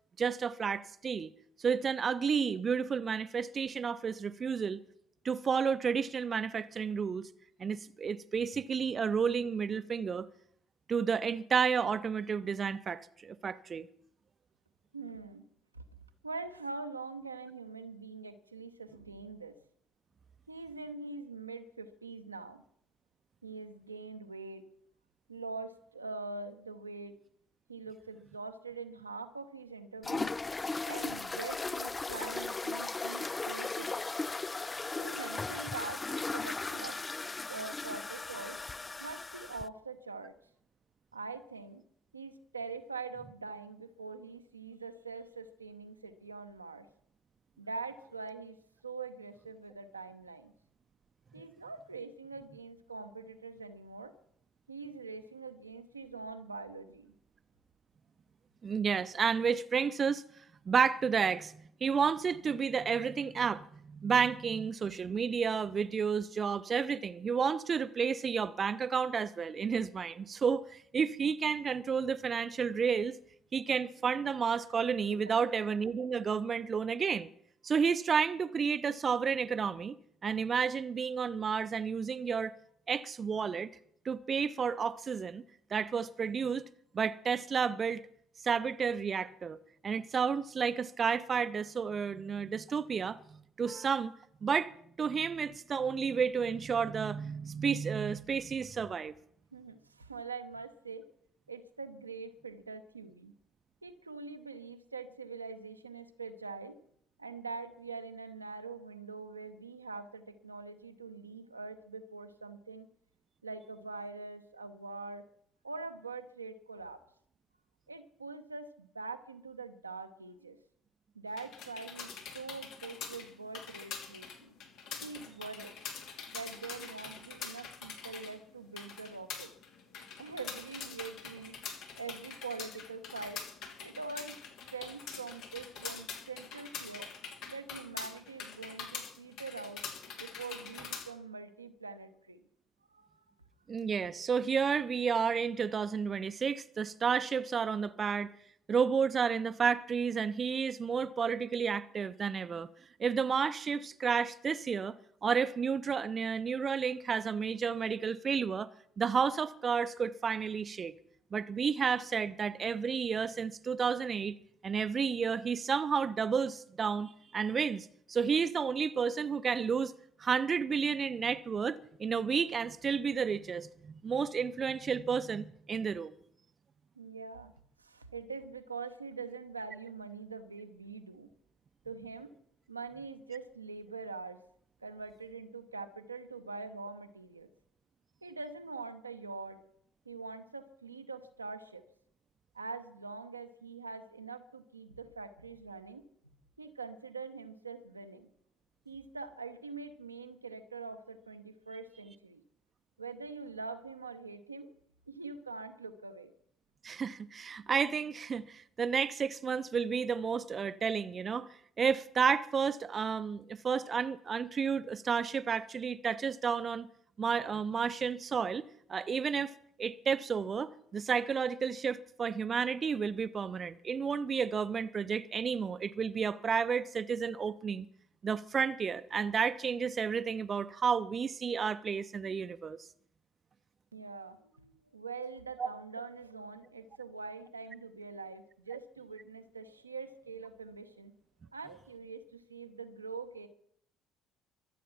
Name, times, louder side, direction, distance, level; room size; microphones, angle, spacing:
voice 1, 0.2-1.3 1.6-4.8 5.2-7.3 7.6-10.3 10.9-13.9 58.6-60.2 60.7-61.5 61.8-73.2 73.5-77.3 77.6-80.0 80.2-82.5 82.9-83.7 84.0-85.4 85.7-86.7 86.9-88.0 88.4-89.6 89.8-94.1 94.4-94.7 95.0-99.1 143.7-148.3 148.7-152.7 153.0-158.7 159.0-160.9 161.3-164.3 164.6-169.9 170.2-176.1 206.8-211.5 211.8-216.9 217.2-218.6 218.9-219.5 219.8-227.9 228.2-232.9 235.6-235.7, right 6 dB, 40° right, 0.7 m, -31 dB
voice 2, 14.9-15.4 15.7-15.8 16.2-19.5 20.5-22.6 23.4-24.6 25.3-27.2 27.7-30.3 30.9-34.0 35.0-37.0 37.5-38.6 39.0-40.3 41.1-41.8 42.1-46.9 47.6-50.5 51.3-54.1 54.7-57.1 75.1-75.4 99.5-101.1 101.5-103.3 103.8-106.8 107.2-112.9 113.4-115.2 115.6-117.0 117.9-120.6 121.1-124.5 125.0-125.8 126.3-129.5 130.2-131.6 132.0-133.4 133.8-134.4 134.7-137.1 137.5-139.8 140.2-142.4 142.9-143.2 177.0-177.5 177.8-181.3 181.8-182.3 182.7-184.4 184.8-187.5 188.2-189.6 190.1-191.8 192.5-196.0 196.6-198.3 198.9-202.4 203.0-204.7 205.1-206.3 233.9-241.1 241.5-243.5, right 4 dB, 90° right, 0.8 m, -43 dB
sound 1, 30.0-39.7, left 3 dB, 25° left, 0.5 m, -37 dB
sound 2, 121.3-141.1, left 6 dB, 60° left, 2.9 m, -44 dB
23.5 x 8.4 x 5.7 m
figure-of-eight pair, 50°, 0 cm